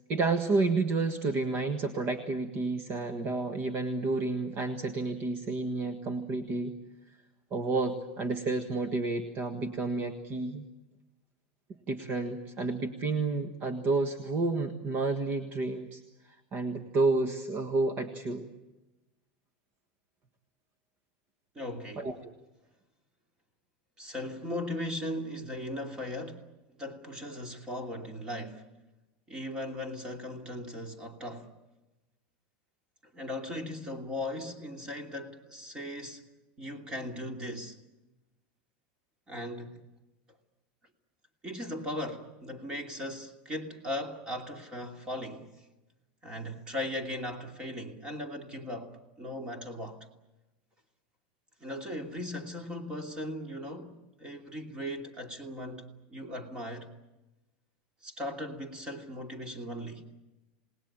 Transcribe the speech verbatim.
It also individuals to remind the productivities and uh, even during uncertainties in a complete uh, work and self motivate uh, become a key difference and between uh, those who merely dreams and those uh, who achieve. Okay. Self motivation is the inner fire that pushes us forward in life, even when circumstances are tough. And also, it is the voice inside that says, "You can do this." And it is the power that makes us get up after fa- falling and try again after failing and never give up, no matter what. And also, every successful person, you know, every great achievement you admire started with self motivation only.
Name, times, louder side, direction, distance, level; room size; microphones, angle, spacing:
voice 1, 0.1-6.7 7.5-10.6 11.9-16.0 16.5-18.5 22.0-22.3, right 3 dB, 30° right, 1.5 m, -30 dB
voice 2, 21.5-22.1 24.0-26.4 26.8-28.6 29.3-31.5 33.1-36.2 36.6-37.8 39.3-39.8 41.4-45.5 46.2-50.0 51.6-56.9 58.0-60.0, left 1 dB, 15° right, 2.7 m, -38 dB
27.5 x 19.5 x 8.8 m
supercardioid pair, 170°, 5 cm